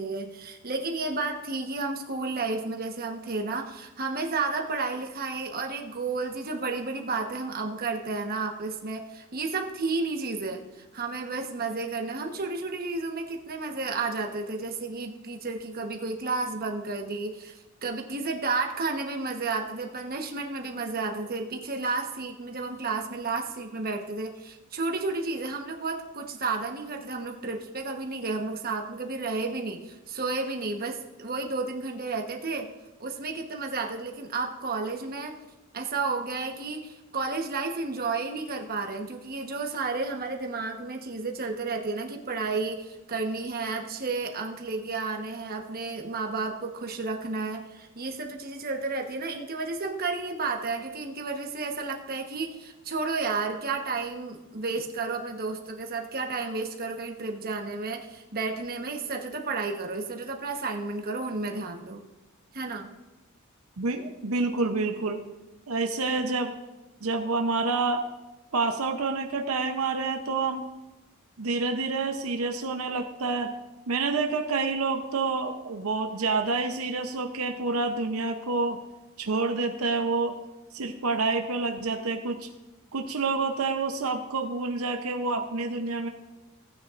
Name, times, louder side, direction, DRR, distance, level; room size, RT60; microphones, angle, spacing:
voice 1, 0.0-17.5 17.8-32.7 33.0-35.4 35.7-62.0 62.5-62.9, right 3 dB, 45° right, 2 dB, 1.2 m, -32 dB
voice 2, 63.8-65.2 65.7-66.5 67.0-68.1 68.5-70.7 71.4-73.5 73.9-78.8 79.2-80.4 80.7-82.5 82.9-86.1, right 3 dB, 90° right, 5 dB, 0.8 m, -28 dB
15.0 x 9.0 x 2.5 m, 1.1 s
head